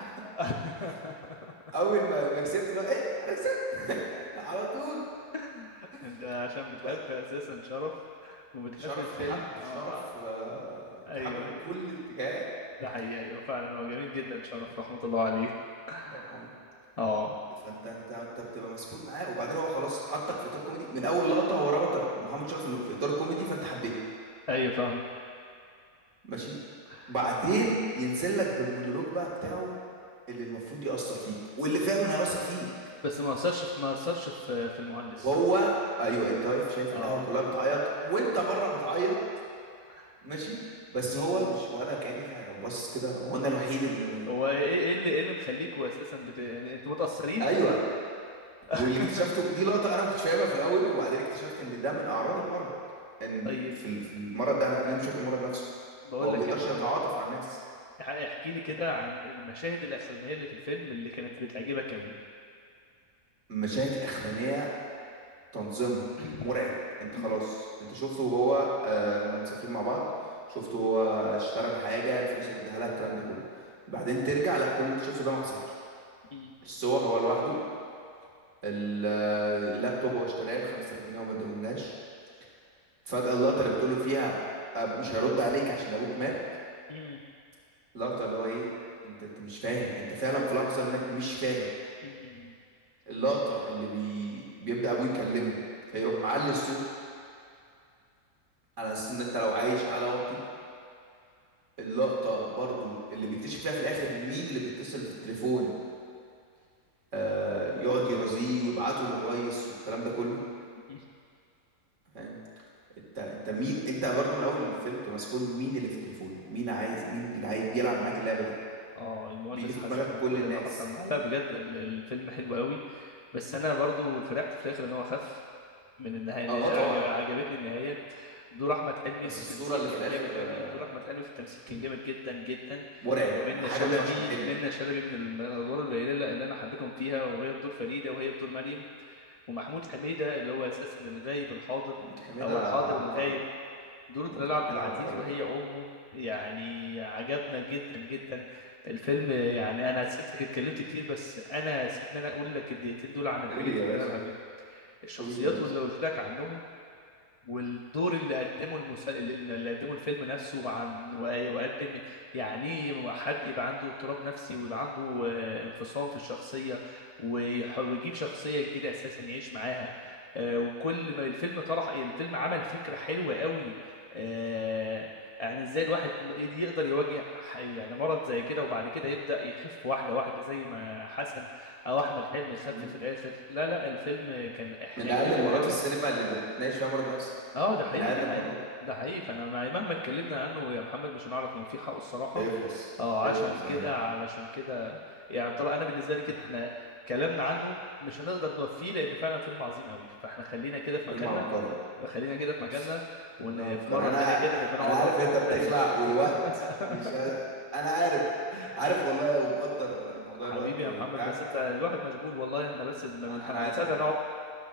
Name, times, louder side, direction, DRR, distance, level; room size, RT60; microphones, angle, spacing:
voice 1, 0.2-1.1 1.4-1.5 5.3-7.9 8.2-10.2 11.1-11.6 12.8-15.5 15.9-16.4 17.0-17.4 24.5-25.1 26.9-27.1 33.0-35.3 36.9-37.3 39.9-40.1 41.1-41.5 44.3-47.5 48.7-49.3 53.4-53.8 56.0-56.9 58.0-62.2 66.2-66.6 67.2-67.4 76.3-76.5 86.9-87.2 92.0-92.5 110.9-111.0 119.0-125.4 126.0-142.0 142.4-143.4 144.1-145.9 146.1-156.6 157.4-185.7 187.5-188.5 188.8-192.4 193.0-201.4 202.0-205.7 206.2-206.5 206.8-207.2 208.5-208.8 210.4-214.1, left 2 dB, 60° left, -1 dB, 0.3 m, -34 dB
voice 2, 1.7-4.0 4.3-5.0 5.9-6.0 6.8-7.0 8.8-9.4 9.7-10.9 11.2-12.5 16.1-16.5 17.6-23.9 26.3-26.6 27.1-29.7 30.3-32.7 35.2-39.2 40.2-40.6 40.9-44.3 47.4-47.8 48.7-52.7 53.2-53.6 53.8-55.6 56.2-57.6 63.5-64.7 65.5-66.1 66.4-66.7 67.0-70.1 70.5-73.4 73.9-75.6 76.6-77.6 78.6-81.9 83.1-84.4 84.7-86.3 87.9-88.7 89.0-91.7 93.1-95.6 95.9-96.8 98.8-100.4 101.8-105.7 107.1-110.4 112.1-112.3 113.2-118.5 119.5-120.6 126.5-127.0 129.3-130.8 131.7-131.8 133.0-134.5 142.0-143.0 144.3-145.2 153.5-154.0 155.2-155.6 182.6-182.9 185.0-187.3 187.9-188.6 192.3-192.8 193.2-193.9 201.1-201.7 203.5-204.4 204.8-206.3 206.8-207.4 207.7-208.2 208.5-211.3 213.3-213.8, right 2 dB, 50° right, -3 dB, 2.1 m, -30 dB
13.0 x 12.5 x 2.4 m, 2.3 s
omnidirectional pair, 1.6 m